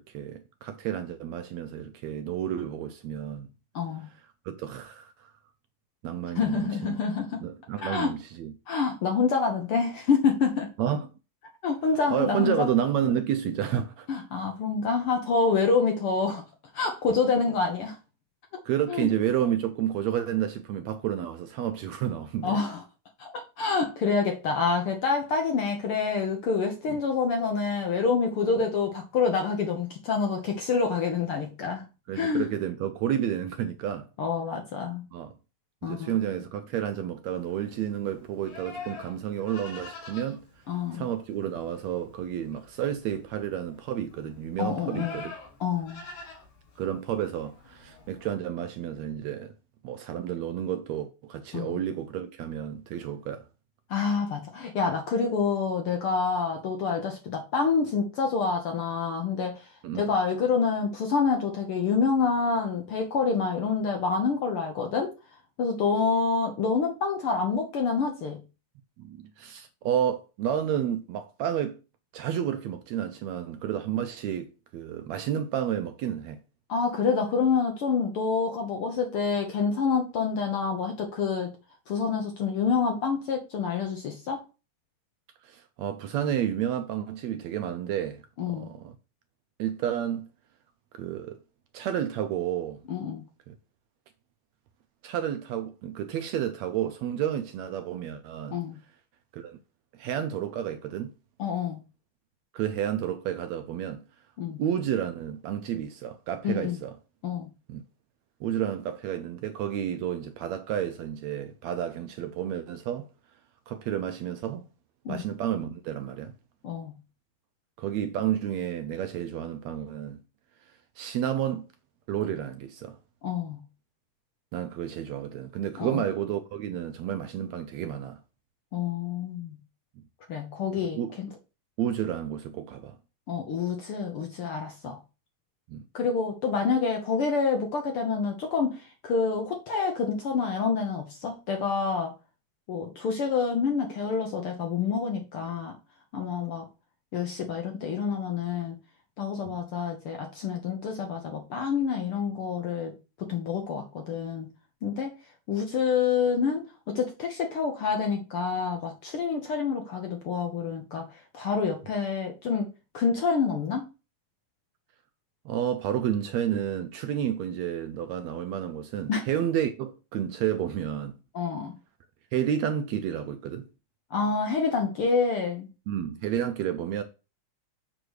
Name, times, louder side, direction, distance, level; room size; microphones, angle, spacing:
voice 1, 0.0-3.5 4.4-5.3 6.0-7.0 7.4-8.5 10.8-11.1 12.1-14.1 18.6-22.6 26.9-27.0 32.1-34.1 35.1-35.4 35.8-40.5 40.9-45.3 46.8-49.5 49.8-53.5 59.8-60.0 69.0-71.8 72.1-76.4 85.4-88.9 89.6-90.3 90.9-91.4 91.7-92.8 93.5-93.6 95.0-98.6 99.3-99.6 99.9-101.1 102.5-104.0 104.6-107.0 107.7-107.8 108.4-113.1 113.7-114.7 115.1-116.3 117.8-120.2 121.0-121.6 122.1-123.0 124.5-128.2 130.9-131.2 131.8-133.0 134.8-134.9 135.7-135.8 149.5-149.6 165.4-171.2 172.3-173.7 175.9-177.0, right 10 dB, 75° right, 1.7 m, -30 dB
voice 2, 3.7-4.1 6.3-7.4 7.8-8.1 8.7-10.7 11.6-12.7 14.1-16.4 16.7-18.0 18.9-19.1 22.4-22.8 23.2-31.8 32.1-32.5 34.2-35.0 35.8-36.1 40.7-41.1 44.6-45.2 45.6-46.0 51.5-51.8 53.9-59.7 59.9-65.1 65.6-68.4 76.7-81.6 81.9-84.4 88.4-88.7 92.9-93.2 98.5-98.8 101.4-101.8 104.4-104.6 106.4-106.8 107.2-107.5 115.0-115.2 116.6-116.9 123.2-123.6 125.8-126.0 128.7-129.6 130.3-131.3 133.3-135.0 135.9-142.1 142.7-145.7 146.1-146.7 147.1-148.8 149.2-152.9 153.2-154.5 154.8-155.1 155.5-162.7 162.9-163.9 169.1-169.2 171.3-171.7 174.1-175.7, left 5 dB, 65° left, 1.5 m, -27 dB
Livestock farm animals working animals, 37.3-48.3, left 4 dB, 85° left, 4.0 m, -46 dB
8.0 x 3.8 x 6.4 m
omnidirectional pair, 3.6 m